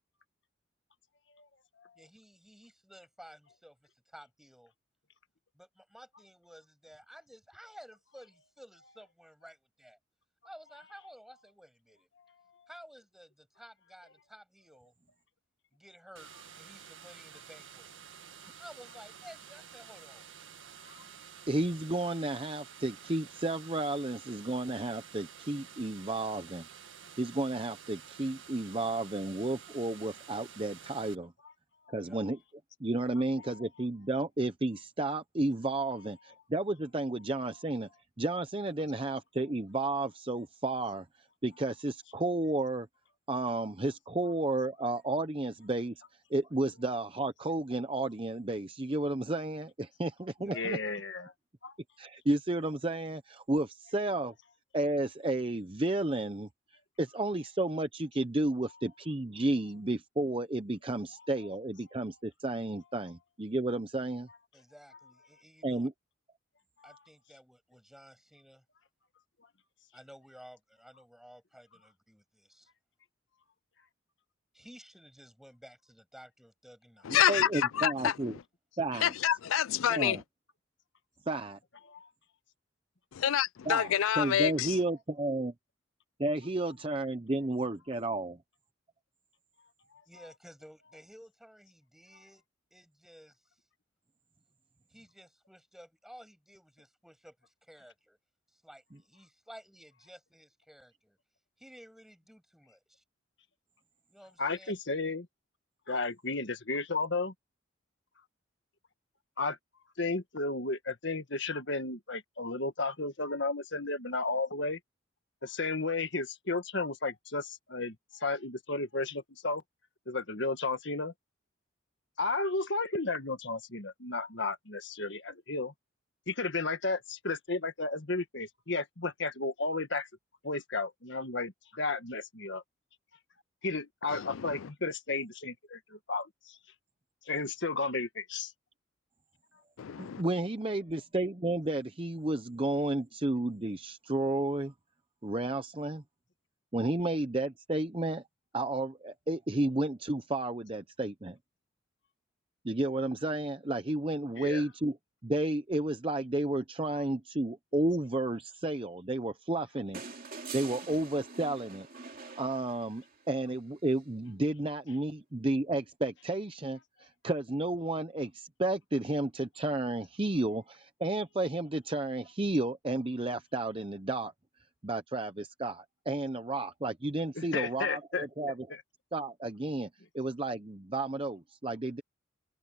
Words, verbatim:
Yeah, he he he solidified himself as the top heel. But my, my thing was is that I just I had a funny feeling something went right with that. I was like, hold on. I said, wait a minute. How is the, the top guy, the top heel, get hurt and he's the Money in the Bank winner? I was like, that, I said, hold on. He's going to have to keep, Seth Rollins is going to have to keep evolving. He's going to have to keep evolving with or without that title. Because when, he, you know what I mean? Because if he don't, if he stop evolving, that was the thing with John Cena. John Cena didn't have to evolve so far because his core, um, his core uh, audience base, it was the Hulk Hogan audience base. You get what I'm saying? Yeah. You see what I'm saying? With Seth as a villain, it's only so much you can do with the P G before it becomes stale. It becomes the same thing. You get what I'm saying? Exactly. And, and, you and know, I think that with, with John Cena, I know we're all I know we're all probably gonna agree with this. He should have just went back to the Doctor of Thugonomics. That's funny. Fact. They're not Thugonomics. That heel turn, that heel turn didn't work at all. Yeah, because the the heel turn he did, it just he just switched up. All he did was just switch up his character slightly. He slightly adjusted his character. He didn't really do too much. You know what I'm saying? I can say that I agree and disagree with y'all though. I think the I think there should have been like a little Doctor of Thugonomics in there, but not all the way. The same way his heel turn was like just a slightly distorted version of himself. It's like the real John Cena. I was liking that real John Cena, not not necessarily as a heel. He could have been like that. He could have stayed like that as babyface. He had, he had to go all the way back to Boy Scout, and I'm like, that messed me up. He did. I, I feel like he could have stayed the same character probably, and still gone babyface. When he made the statement that he was going to destroy wrestling, when he made that statement, I, it, he went too far with that statement. You get what I'm saying? Like he went way yeah. too. They it was like they were trying to oversell. They were fluffing it. They were overselling it, um, and it it did not meet the expectation because no one expected him to turn heel and for him to turn heel and be left out in the dark by Travis Scott and The Rock. Like you didn't see The Rock or Travis Scott again. It was like Vamonos. Like they did.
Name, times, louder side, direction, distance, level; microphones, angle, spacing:
voice 1, 2.0-4.7 5.5-10.0 10.4-12.1 12.7-14.9 15.7-18.0 18.6-20.4 32.0-32.2 50.4-50.6 64.5-65.9 66.8-68.6 69.9-72.7 74.5-77.2 90.1-92.4 92.7-93.4 94.9-98.2 98.5-101.2 101.6-103.0 104.1-104.7, equal, ahead, 8.0 m, -54 dB
sound 1, 16.2-31.2, right 8 dB, 70° right, 1.7 m, -51 dB
voice 2, 21.5-26.7 27.2-31.3 31.9-32.4 32.8-37.9 38.2-41.1 41.4-42.9 43.3-45.9 46.3-50.8 52.0-54.3 54.7-56.5 57.0-64.3 65.6-65.9 77.3-78.4 78.8-79.1 79.9-80.2 81.3-81.6 83.7-83.9 84.2-85.5 86.2-88.4 140.0-144.7 145.2-146.0 146.7-148.2 148.5-151.4 152.6-155.0 155.2-160.0 160.5-161.9 162.4-174.3 174.8-178.7 179.1-179.9 180.1-182.0, right 2 dB, 25° right, 0.8 m, -32 dB
voice 3, 33.1-33.6 35.9-36.0 50.4-51.3 51.6-51.7 53.9-54.0 58.7-58.8 61.1-61.2 64.9-65.1 66.8-67.0 81.8-81.9 90.1-90.3 104.4-105.2 105.9-107.3 109.4-109.6 110.0-114.8 115.4-119.6 120.1-121.1 122.2-125.7 126.3-130.1 130.4-132.6 133.6-136.6 137.3-138.5 154.3-154.7 164.9-165.0 177.3-178.3 178.7-178.8, left 3 dB, 60° left, 1.7 m, -33 dB
voice 4, 77.0-78.1 79.0-80.2 83.2-84.7 134.1-134.7 139.8-140.2, left 10 dB, 80° left, 0.4 m, -28 dB
sound 2, 159.9-163.3 164.8-164.9, right 4 dB, 45° right, 2.8 m, -45 dB
head